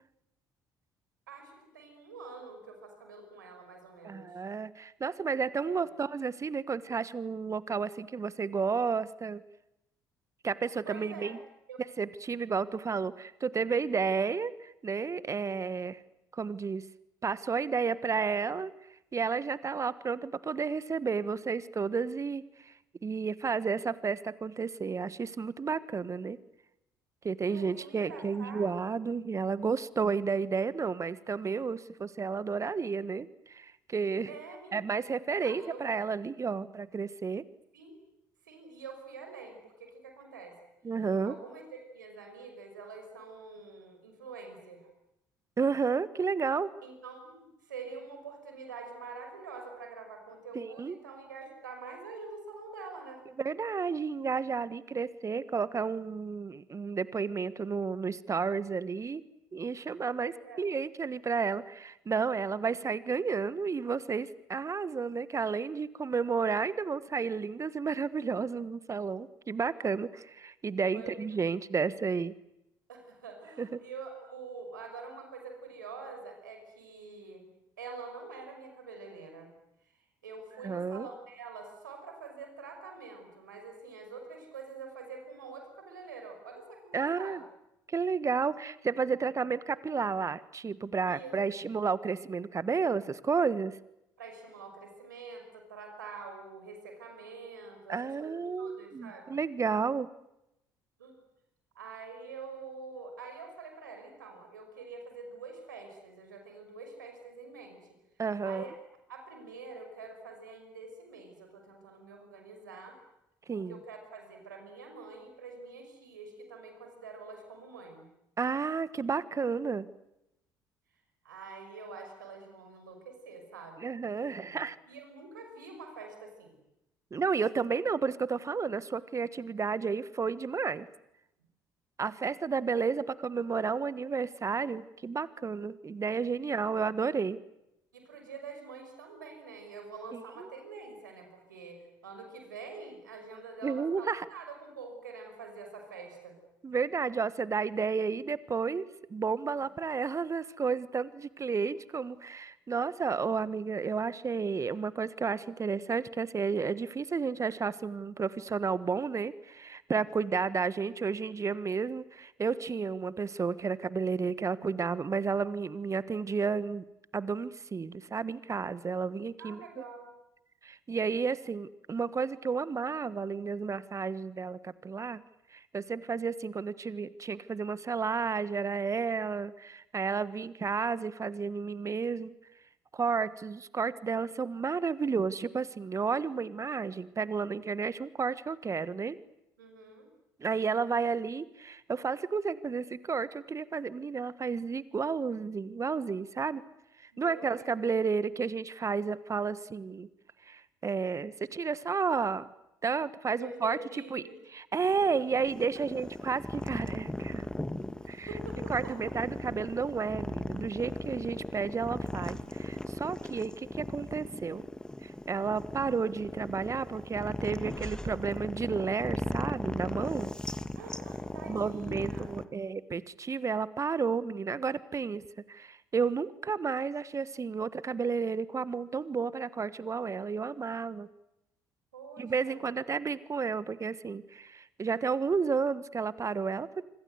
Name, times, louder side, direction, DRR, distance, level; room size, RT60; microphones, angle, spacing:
voice 1, 1.3-4.4 5.6-5.8 10.8-11.4 11.7-11.8 27.4-28.9 34.3-34.8 35.4-35.8 37.7-38.0 38.4-40.5 41.2-44.9 46.8-53.2 60.2-60.6 70.9-71.2 72.9-77.5 77.8-79.5 79.8-79.9 80.2-87.4 91.0-91.7 94.2-99.4 101.0-101.2 101.7-107.8 108.4-108.7 109.1-113.0 113.5-118.1 121.2-126.5 136.4-136.8 137.9-146.4 149.6-149.7 169.4-170.1 189.6-190.1 197.1-197.9 203.4-204.4 205.0-205.2 207.7-208.9 220.8-222.4 231.9-232.6, right 4 dB, 80° right, 5 dB, 5.7 m, -46 dB
voice 2, 4.0-9.4 10.4-11.4 12.0-16.0 16.3-16.8 17.2-18.7 19.1-22.7 23.0-26.4 27.2-34.3 34.7-37.4 40.8-41.3 45.6-46.7 50.5-51.0 53.4-59.2 59.5-60.3 60.6-72.3 73.6-73.8 80.6-81.1 86.9-87.4 87.9-93.8 97.9-100.1 108.2-108.7 113.5-113.8 118.4-119.9 123.8-124.8 127.1-130.9 132.0-137.4 140.1-140.2 143.6-144.2 146.6-148.8 149.1-166.8 167.1-169.6 170.6-175.2 175.5-182.3 182.9-189.2 190.4-196.6 197.0-200.1 200.5-202.5 202.8-203.8 204.1-204.2 204.5-207.5 208.1-208.3 208.7-214.6 215.0-220.3 221.5-225.2 225.5-231.1 232.2-236.7, right 5 dB, 30° right, 17 dB, 1.4 m, -32 dB
sound 1, 204.8-222.5, left 1 dB, 10° left, 1.7 m, -37 dB
27.5 x 26.0 x 8.0 m, 0.87 s
figure-of-eight pair, 50°, 10 cm